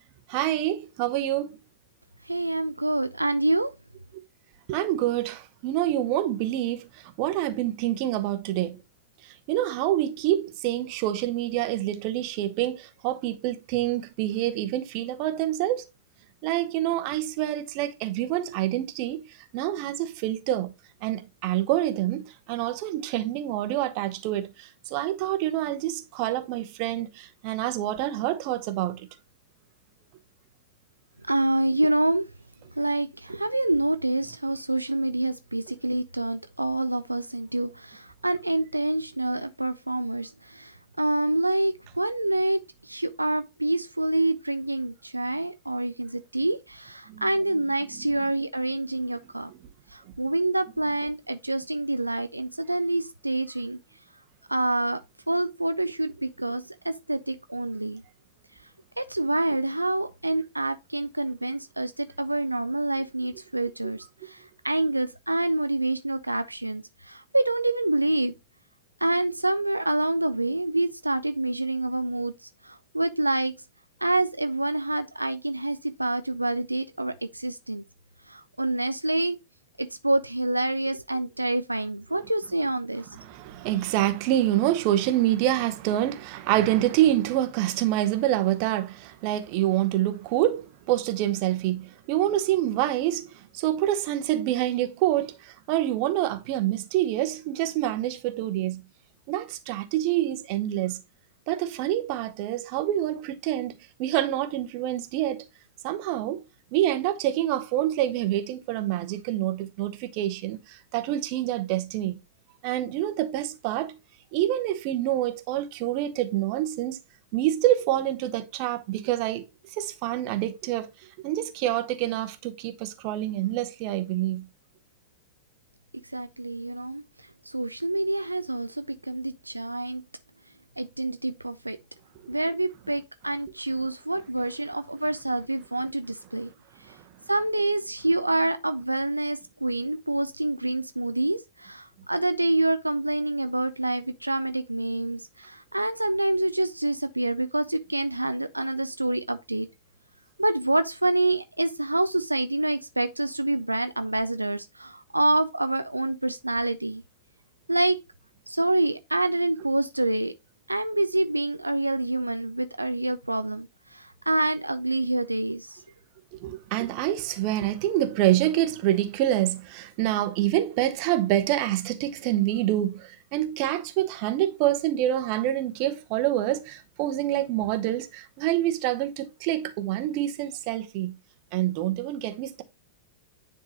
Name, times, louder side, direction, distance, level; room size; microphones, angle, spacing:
voice 1, 0.3-1.6 4.7-8.8 9.2-15.8 16.4-19.2 19.5-20.7 21.0-29.1 47.1-47.2 63.8-64.0 83.2-98.8 99.3-101.0 101.5-105.4 105.8-106.4 106.7-112.2 112.6-113.9 114.3-117.0 117.3-119.5 119.7-120.9 121.2-124.5 136.9-137.0 166.3-181.1 181.5-182.6, right 13 dB, 40° right, 0.8 m, -26 dB
voice 2, 2.2-3.7 31.3-32.3 32.8-49.5 49.9-53.8 54.5-55.0 55.3-58.0 59.0-68.3 69.0-73.5 74.0-77.8 78.3-79.4 79.8-83.1 126.1-130.0 130.8-131.8 132.3-136.5 136.9-137.0 137.3-149.7 150.4-157.0 157.7-158.0 158.5-160.3 160.7-165.8, right 2 dB, 85° right, 0.4 m, -27 dB
9.6 x 3.8 x 2.9 m
figure-of-eight pair, 100°, 0 cm